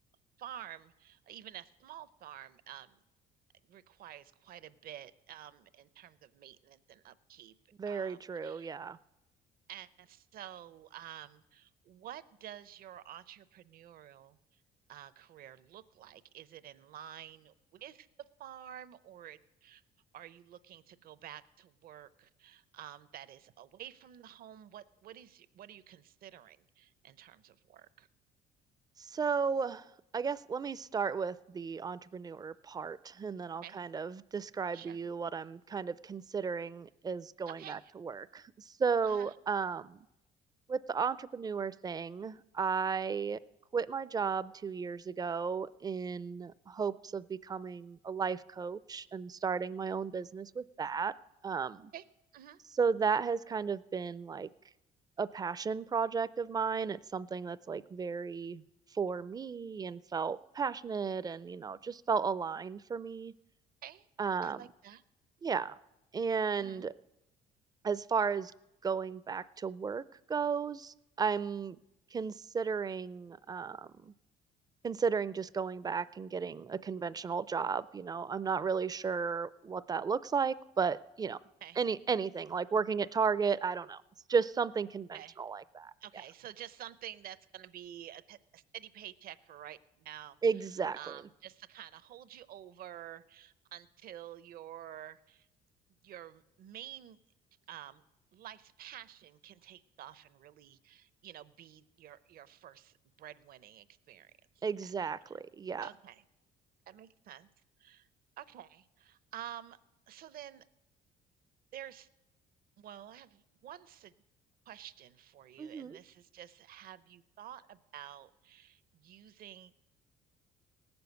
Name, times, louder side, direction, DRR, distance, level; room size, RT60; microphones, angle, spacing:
voice 1, 0.4-3.0 3.6-7.6 7.9-8.8 9.7-14.6 14.9-18.1 18.4-19.8 20.1-28.1 33.6-33.8 34.7-35.0 37.5-37.9 39.0-39.4 51.9-52.0 52.3-52.6 63.8-64.1 64.4-65.0 66.6-66.9 81.6-81.8 85.1-85.4 86.0-90.4 90.9-95.5 96.0-97.2 97.7-98.0 98.3-104.3 104.6-104.9 105.3-105.4 105.8-106.2 106.9-107.5 107.8-108.1 108.4-109.8 110.1-110.6 111.7-112.1 112.8-114.1 114.7-119.9, right 11 dB, 60° right, 15 dB, 0.7 m, -50 dB
voice 2, 7.8-9.0 29.0-29.9 30.1-40.0 40.7-43.4 43.7-51.1 51.4-51.9 52.8-54.5 55.2-58.6 58.9-63.3 64.2-64.6 65.4-65.8 66.1-66.9 67.8-68.5 68.8-70.0 70.3-71.8 72.1-74.1 74.8-81.4 81.8-84.0 84.3-85.1 85.4-85.9 90.4-91.1 104.6-105.9 115.6-116.0, right 5 dB, 25° right, 17 dB, 0.4 m, -34 dB
18.0 x 7.0 x 8.1 m, 0.90 s
cardioid pair, 110°, 17 cm